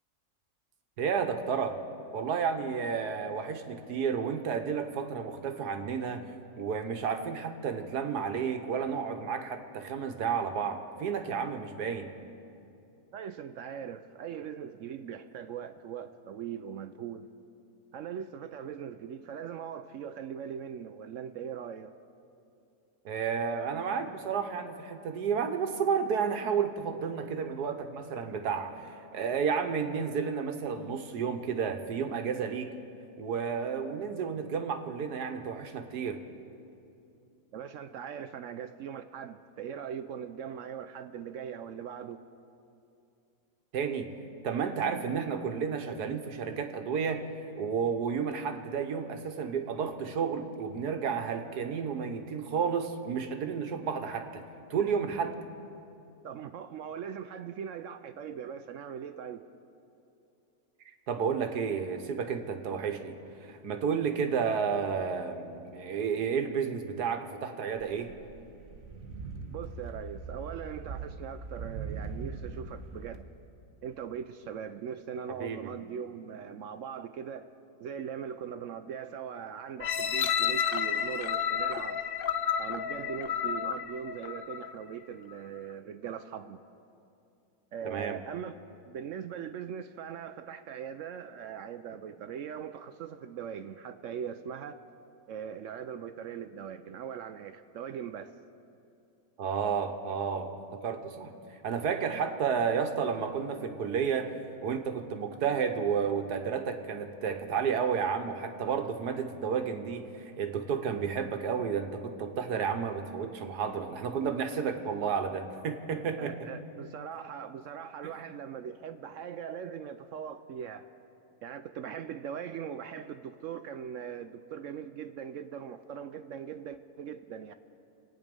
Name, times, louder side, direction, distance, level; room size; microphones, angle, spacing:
voice 1, 1.0-1.8 2.1-6.2 6.6-12.1 23.0-28.9 29.1-32.7 33.2-36.2 43.7-44.1 44.4-47.2 47.6-54.4 54.7-55.3 61.1-68.1 75.3-75.7 87.8-88.2 99.4-101.3 101.6-104.3 104.6-116.3, right 6 dB, 85° right, 1.6 m, -31 dB
voice 2, 13.1-17.3 17.9-22.0 37.5-42.3 56.2-59.4 69.5-73.3 73.8-77.5 77.8-82.0 82.6-86.6 87.7-88.6 88.9-94.8 95.3-98.3 116.2-120.9 121.4-127.5, right 8 dB, 70° right, 0.8 m, -40 dB
sound 1, 67.8-73.2, right 4 dB, 50° right, 1.3 m, -41 dB
sound 2, 79.8-84.7 85.3-85.4, left 8 dB, 65° left, 0.5 m, -31 dB
27.5 x 9.2 x 5.3 m
omnidirectional pair, 1.7 m